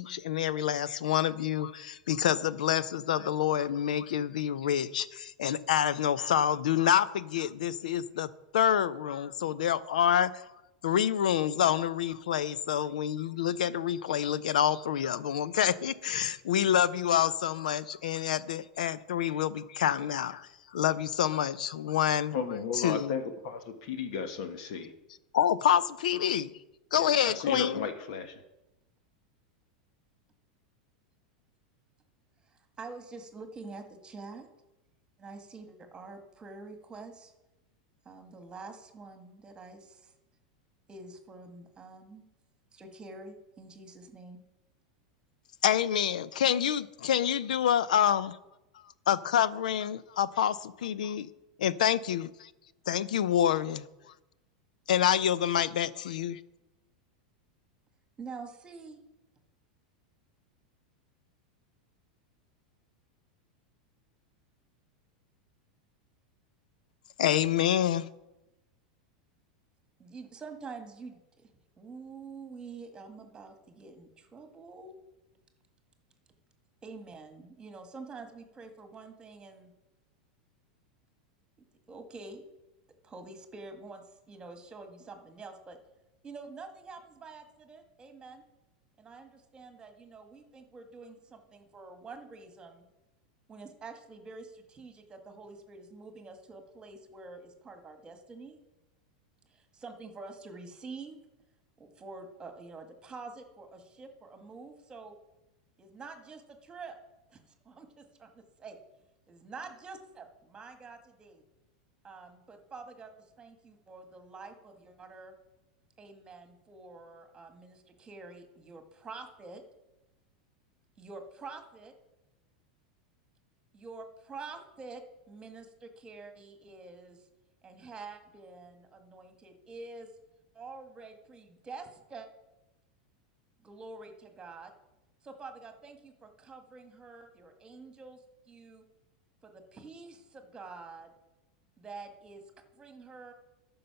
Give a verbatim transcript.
each and every last one of you, because the blessings of the Lord maketh thee rich and add no sorrow. Do not forget, this is the third room, so there are three rooms on the replay. So when you look at the replay, look at all three of them, okay? We love you all so much. And at the at three, we'll be counting out. Love you so much. One, hold on, hold two. On. I think Apostle P D got something to say. Oh, Apostle P D. Go yeah, ahead, I Queen. Light flashing. I was just looking at the chat, and I see there are prayer requests. Um, the last one that I is from um, Mister Carey, in Jesus' name. Amen. Can you can you do a um a covering, Apostle P D? And thank you, thank you, Warrior. And I yield the mic back to you. Now, see, amen. You, sometimes you, ooh, we, I'm about to get in trouble. Amen. You know, sometimes we pray for one thing and, okay, the Holy Spirit wants, you know, is showing you something else, but, you know, nothing happens by accident. Amen. And I understand that, you know, we think we're doing something for one reason when it's actually very strategic that the Holy Spirit is moving us to a place where it's part of our destiny. Something for us to receive, for uh, you know, a deposit, for a shift, for a move. So it's not just a trip. That's what I'm just trying to say. It's not just a, my God today. Um, but Father God, just thank you for the life of your daughter. Amen. For uh, Minister Carey, your prophet, your prophet, your prophet, Minister Carey is and had been anointed, is already predestined. Glory to God. So, Father God, thank you for covering her, your angels, you for the peace of God that is covering her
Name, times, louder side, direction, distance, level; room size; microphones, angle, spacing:
voice 1, 0.0-10.3 10.8-22.3 22.8-23.2 25.3-26.5 26.9-27.8 45.6-48.4 49.1-51.3 51.6-52.5 52.9-53.8 54.9-56.4 67.2-68.1, left 10 dB, 85° left, 0.5 m, -27 dB
voice 2, 22.3-24.9 27.0-28.4, left 6 dB, 65° left, 1.3 m, -34 dB
voice 3, 32.5-34.5 35.2-37.3 38.0-40.1 40.9-42.2 42.7-44.4 58.2-59.0 70.0-71.5 71.8-74.9 76.8-79.7 81.9-82.4 83.0-85.8 86.2-88.4 89.0-92.8 93.5-98.6 99.5-101.2 101.8-105.1 105.8-107.0 107.3-108.8 109.3-111.4 112.0-113.1 113.4-115.3 116.0-119.6 121.0-121.9 123.7-127.2 127.6-130.1 130.5-132.3 133.6-134.7 135.2-138.8 139.4-141.1 141.8-142.4 142.7-143.3, right 3 dB, 20° right, 1.5 m, -47 dB
13.0 x 5.5 x 5.7 m
hypercardioid pair, 120°, 4 cm